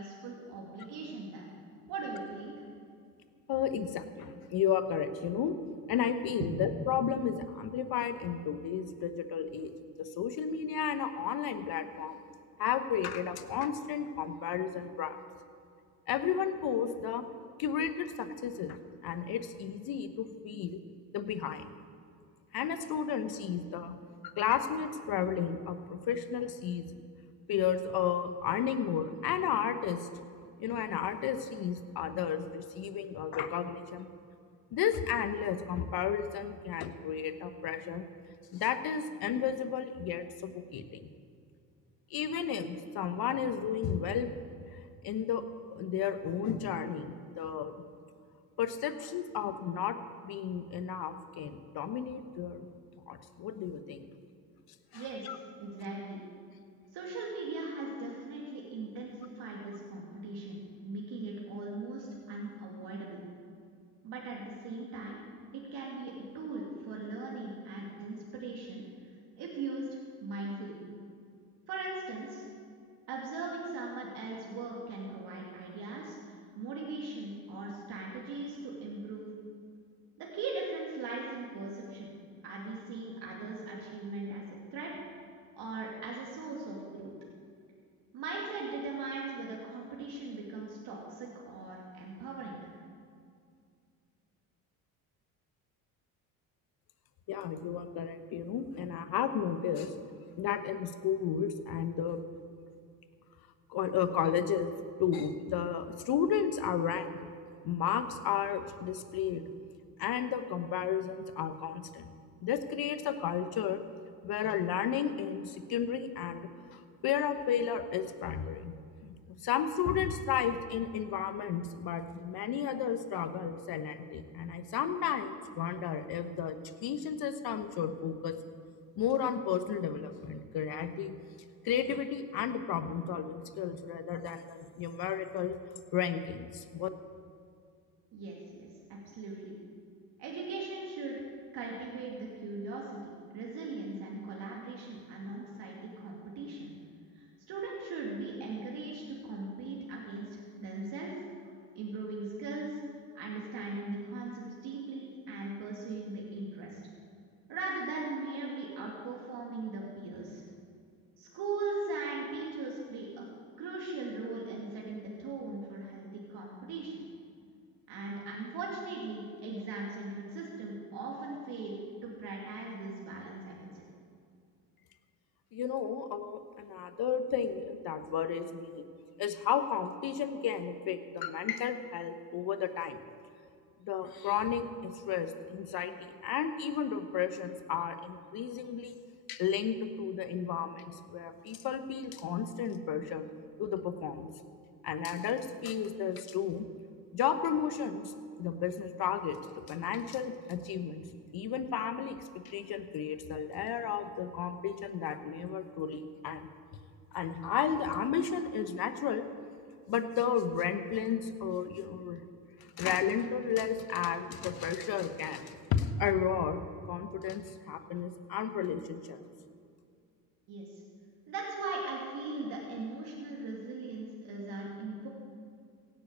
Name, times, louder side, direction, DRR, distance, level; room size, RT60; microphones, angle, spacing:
voice 1, 0.0-1.4 1.9-2.5 6.4-6.5 54.9-55.2 55.6-56.2 56.9-63.2 64.0-65.2 65.5-68.8 69.4-70.8 71.7-72.4 73.1-79.3 80.2-82.1 82.4-84.4 84.7-84.9 85.6-87.1 88.1-92.7 138.1-139.5 140.2-141.1 141.5-146.7 147.2-152.8 153.1-156.8 157.5-160.4 161.2-163.3 163.6-167.0 167.9-173.8 220.5-220.8 221.3-225.1, right 3 dB, 65° right, -2 dB, 2.8 m, -39 dB
voice 2, 3.5-5.6 5.9-9.7 10.0-12.2 12.6-15.2 16.1-17.2 17.6-20.8 21.1-21.7 22.5-24.0 24.2-26.8 27.5-30.1 30.6-34.1 34.7-38.0 38.5-41.1 42.1-44.3 44.7-45.4 45.7-47.7 48.6-50.0 50.2-52.7 53.1-54.1 54.9-55.4 97.3-99.9 100.4-102.2 103.7-104.7 105.0-107.3 107.6-109.5 110.0-112.1 112.4-113.8 114.2-116.4 116.7-118.7 119.0-128.4 129.0-131.1 131.6-135.6 135.9-136.9 175.5-178.9 179.2-183.0 183.8-189.0 189.3-193.2 193.6-194.3 194.8-196.7 197.1-198.1 198.4-201.0 201.3-206.5 207.1-209.2 209.9-212.2 212.6-219.2, left 8 dB, 55° left, 10 dB, 1.3 m, -33 dB
16.5 x 7.7 x 8.1 m, 2.3 s
hypercardioid pair, 65°, 43 cm